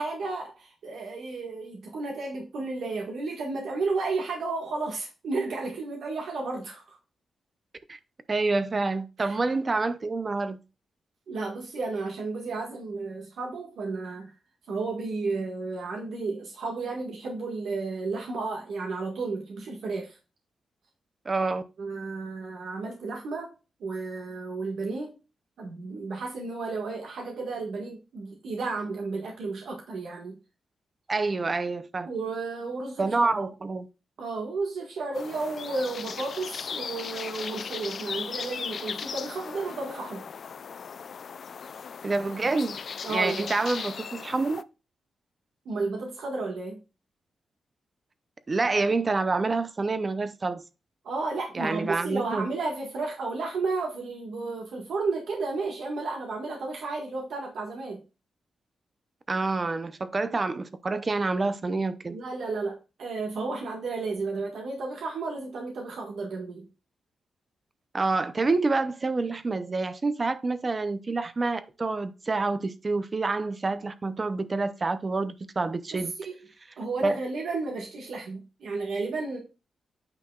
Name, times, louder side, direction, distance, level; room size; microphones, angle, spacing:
voice 1, 0.0-7.0 9.2-9.4 11.3-14.3 14.7-20.2 21.8-23.5 23.8-25.2 25.6-30.4 32.1-33.3 34.2-40.2 43.0-43.4 45.7-46.8 51.0-58.0 62.1-66.7 75.9-76.3 76.8-79.4, right 3 dB, 80° right, 1.7 m, -33 dB
voice 2, 8.3-10.6 21.3-21.6 31.1-32.1 33.0-33.9 42.0-42.8 43.1-44.6 48.5-50.6 51.5-52.5 59.3-62.2 67.9-76.1 77.0-77.2, right 3 dB, 30° right, 0.6 m, -27 dB
sound 1, 35.1-44.6, left 6 dB, 55° left, 0.3 m, -37 dB
8.9 x 5.7 x 2.4 m
wide cardioid pair, 140°, 0 cm